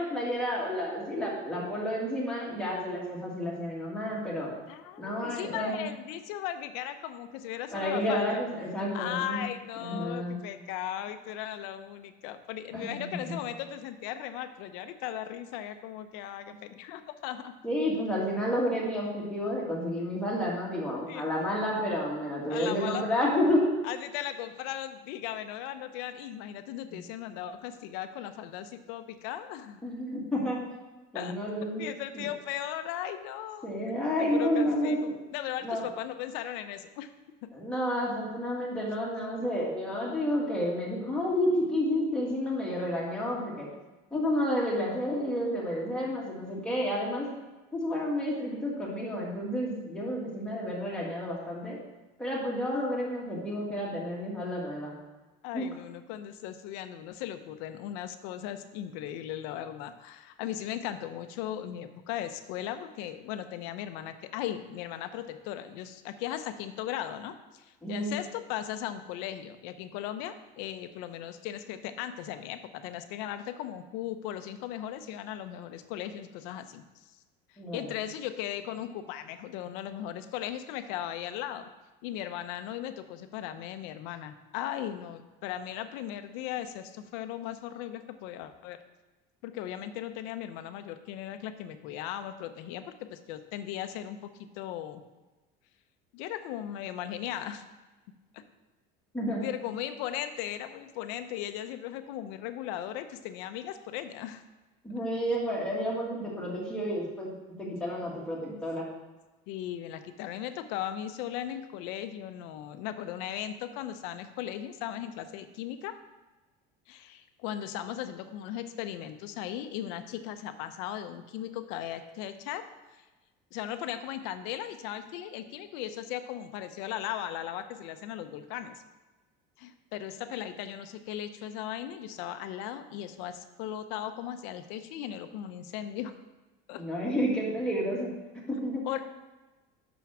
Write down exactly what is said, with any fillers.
playera, la, sí, la, la polo encima, ya se le hacía fácil hacia mi mamá, pero no. Encima del vicio para que quedara como que se hubiera solo. Ay, no, qué pecado, y tú eras la única. Me imagino que en ese momento te sentías re mal, pero ya ahorita da risa, ya como que, ay, qué pecado. Sí, pues al final logré mi objetivo de conseguir mi falda, ¿no? Digo, sí. A la mala, pero me la tuve que comprar. Así te la compraron, dígame, no me van a tirar. Imagínate, no te hubiesen mandado castigada con la falda así todo picada. Y es el tío peor, ay no. Sí, ay, no, castigo. No, pero no. Tus papás no pensaron en eso. No, afortunadamente no, no sé. Mi mamá te digo que me dijo, oye, ¿qué hiciste? Y sí me medio regañó, porque eso no lo debes de hacer, y debes de obedecer, no sé, no sé qué. Y además, pues fueron muy estrictos conmigo, entonces yo creo que sí me debe haber regañado bastante. Pero pues yo logré mi objetivo, que era tener mi falda nueva. Ay, uno cuando está estudiando, uno se le ocurren unas cosas increíbles, la verdad. A mí sí me encantó mucho mi época de escuela porque, bueno, tenía a mi hermana, que, ay, mi hermana protectora. Yo, aquí es hasta quinto grado, ¿no? Ya en sexto pasas a un colegio y aquí en Colombia, eh, por lo menos tienes que, te, antes en mi época, tenías que ganarte como un cupo, los cinco mejores iban a los mejores colegios, cosas así. Y entre eso yo quedé con un cupo de uno de los mejores colegios que me quedaba ahí al lado. Y mi hermana no, y me tocó separarme de mi hermana. Ay, no, para mí el primer día de sexto fue lo más horrible que podía haber. Porque obviamente no tenía a mi hermana mayor, quien era la que me cuidaba, me protegía, porque pues yo tendía a ser un poquito... Yo era como medio mal geniada. Era como muy imponente, era muy imponente, y ella siempre fue como muy reguladora, y pues tenía amigas por ella. Ella fue que te protegió y después te quitaron a tu protectora. Sí, me la quitaron y me tocaba a mí sola en el colegio, no, me acuerdo de un evento cuando estaba en el colegio, estábamos en clase de química, cuando estábamos haciendo como unos experimentos ahí y una chica se ha pasado de un químico que había que echar, o sea, uno lo ponía como en candela y echaba el, el químico y eso hacía como parecido a la lava, a la lava que se le hacen a los volcanes. Pero esta peladita, yo no sé qué le echó a esa vaina, yo estaba al lado y eso ha explotado como hacia el techo y generó como un incendio. No, qué peligroso. Por,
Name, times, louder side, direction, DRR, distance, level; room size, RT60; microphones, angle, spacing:
voice 1, 0.0-4.5 5.0-5.9 7.7-9.5 9.8-10.4 12.7-13.4 17.6-23.7 26.9-27.0 29.8-30.6 31.1-31.8 32.1-32.2 33.6-35.3 35.6-35.8 37.5-43.7 44.1-47.3 47.7-51.8 52.2-55.0 55.5-55.7 67.8-68.2 77.6-77.9 99.1-99.5 104.8-107.3 107.6-108.9 136.8-138.1 138.5-138.8, equal, 5° left, -5 dB, 1.8 m, -30 dB
voice 2, 4.7-8.4 8.9-17.5 21.1-21.3 22.5-23.0 23.8-29.8 31.1-31.3 31.8-33.7 34.2-37.1 37.4-37.5 55.4-76.8 77.7-81.7 82.0-88.8 89.4-95.0 96.1-97.6 98.3-98.4 99.4-104.4 109.5-116.0 116.9-123.1 123.5-128.8 129.6-136.1 136.7-136.8 138.8-139.0, left 11 dB, 70° left, 9 dB, 0.7 m, -37 dB
6.1 x 5.8 x 6.0 m, 1.2 s
cardioid pair, 160°, 20 cm